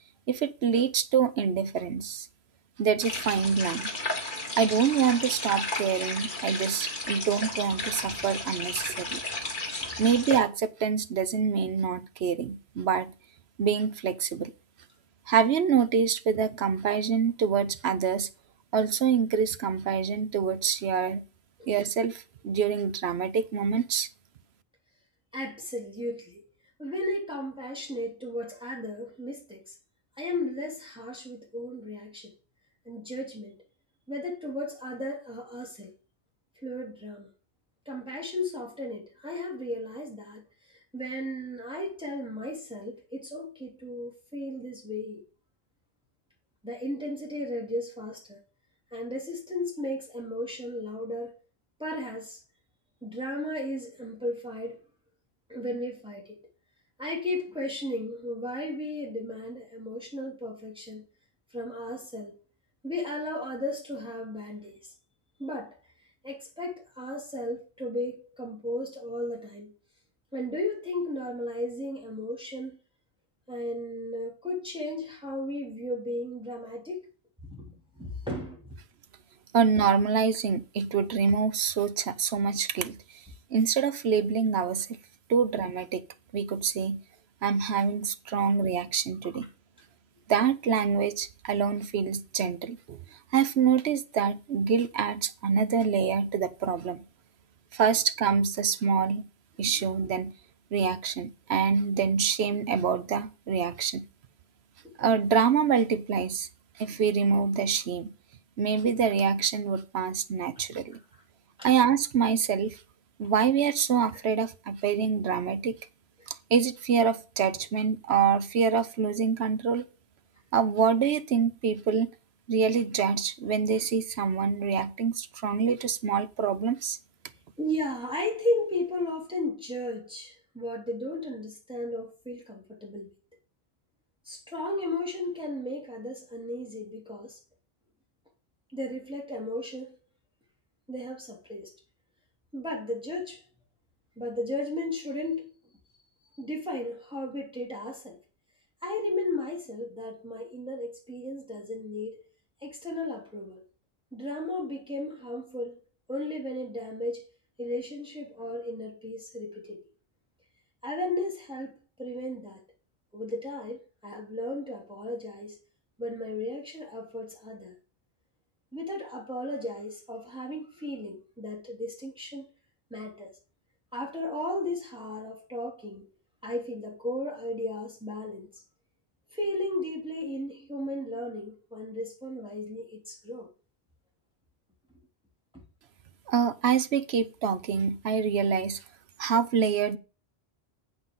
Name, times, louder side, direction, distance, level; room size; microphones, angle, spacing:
voice 1, 0.3-2.3 2.8-3.9 4.6-9.2 10.0-13.1 13.6-14.5 15.3-18.3 18.7-21.3 21.7-24.1 79.5-83.2 83.5-85.0 85.3-86.0 86.3-87.0 87.4-89.5 90.3-93.0 93.3-97.1 97.7-99.2 99.6-100.3 100.7-104.0 105.0-106.5 106.8-108.1 108.6-111.0 111.6-112.8 113.2-115.8 116.3-119.9 120.5-122.1 122.5-127.0 186.3-188.8 189.2-190.0, right 6 dB, 85° right, 1.0 m, -26 dB
sound 1, 3.0-10.4, left 2 dB, 50° left, 2.3 m, -33 dB
voice 2, 25.3-26.5 26.8-29.7 30.2-32.3 32.8-33.6 34.1-35.9 36.6-37.3 37.8-40.4 40.7-45.2 46.6-48.4 48.9-51.3 51.8-52.4 53.0-54.8 55.5-56.4 57.0-61.1 61.5-62.4 62.8-64.8 65.4-65.8 66.2-69.7 70.3-72.8 73.5-77.1 77.4-78.6 89.2-89.3 104.8-104.9 111.6-111.7 114.1-114.2 116.2-116.3 127.6-133.1 134.2-137.4 138.7-139.9 140.9-141.7 142.5-143.4 144.2-145.5 146.4-148.2 148.8-152.2 152.6-153.6 154.1-155.8 156.1-157.2 157.6-159.8 160.8-162.6 163.1-165.6 166.0-167.7 168.7-172.5 172.9-173.3 173.9-176.1 176.4-178.6 179.3-183.5 185.5-185.6, left 1 dB, 5° right, 3.1 m, -35 dB
8.8 x 7.9 x 3.8 m
omnidirectional pair, 1.1 m